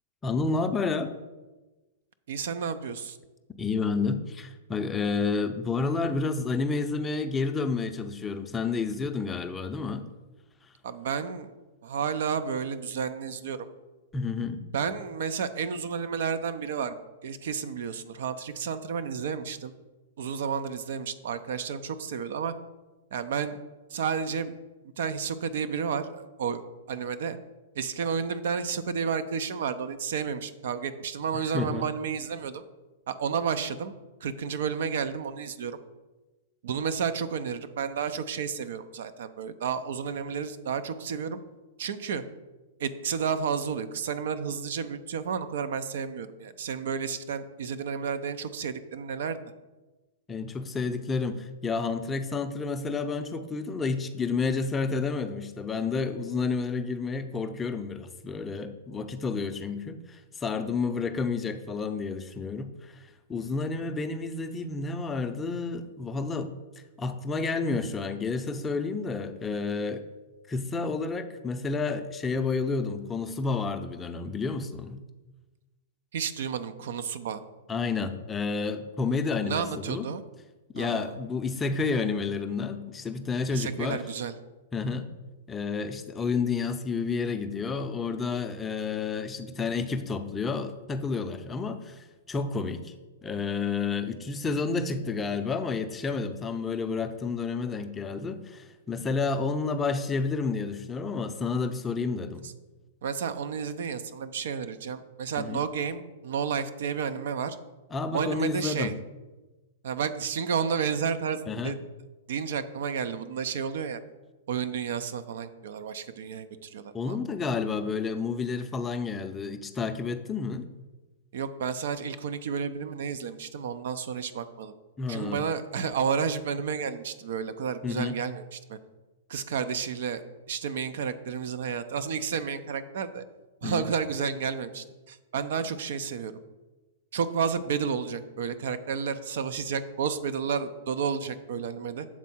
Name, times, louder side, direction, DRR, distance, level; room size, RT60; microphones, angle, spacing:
voice 1, 0.2-1.1 3.6-10.1 14.1-14.6 31.5-31.9 50.3-66.5 67.0-70.0 70.5-75.0 77.7-80.1 80.7-84.0 84.7-85.1 85.5-92.9 93.2-102.4 105.4-105.6 107.9-108.9 111.5-111.8 116.9-120.7 125.0-125.4 127.8-128.2 133.6-133.8, left 4 dB, 15° left, 7 dB, 0.5 m, -30 dB
voice 2, 2.3-3.2 10.8-11.5 11.8-13.7 14.7-19.7 20.2-22.5 23.1-23.6 23.9-24.5 25.0-27.4 27.8-32.6 33.1-33.9 34.2-35.8 36.6-41.4 41.8-42.2 42.8-49.4 76.1-77.4 79.4-80.2 80.8-81.1 83.5-84.3 102.4-102.5 103.0-107.6 108.1-108.9 109.8-111.8 112.3-114.0 114.5-117.2 121.3-124.7 125.1-128.8 129.3-133.2 133.6-136.3 137.1-142.1, right 6 dB, 65° right, 11 dB, 0.4 m, -31 dB
7.3 x 3.6 x 4.2 m, 1.1 s
hypercardioid pair, 115°, 0 cm